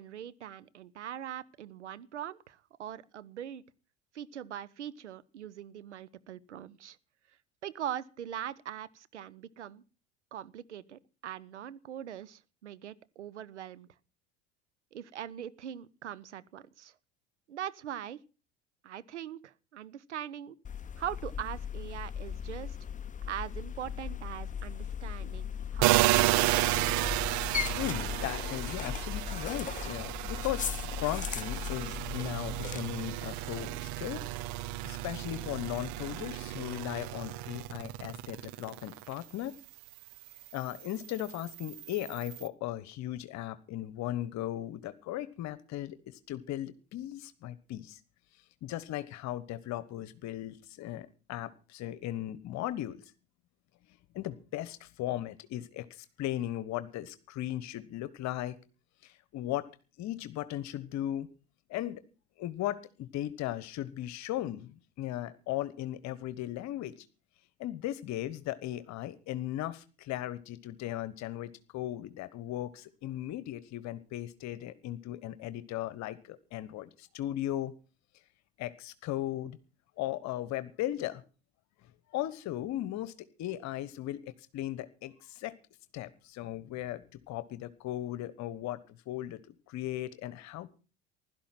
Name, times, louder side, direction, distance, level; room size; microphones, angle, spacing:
voice 1, 0.0-3.6 4.1-7.0 7.6-9.8 10.3-13.9 14.9-16.9 17.5-18.2 18.8-20.6 21.0-22.8 23.3-26.7, right 10 dB, 90° right, 0.9 m, -41 dB
sound 1, 20.6-32.8, left 7 dB, 25° left, 0.7 m, -38 dB
sound 2, 25.8-39.2 39.6-42.5, right 17 dB, 55° right, 0.8 m, -32 dB
voice 2, 27.7-30.7 31.0-34.2 34.8-39.5 40.5-48.0 48.6-53.1 54.1-58.6 59.0-59.7 60.0-61.3 61.7-62.0 62.4-66.9 67.6-77.7 78.6-79.6 80.0-81.2 82.1-84.2 84.5-85.5 85.9-89.4 89.7-90.7, left 14 dB, 55° left, 1.2 m, -37 dB
16.0 x 12.5 x 5.9 m
hypercardioid pair, 70°, 34 cm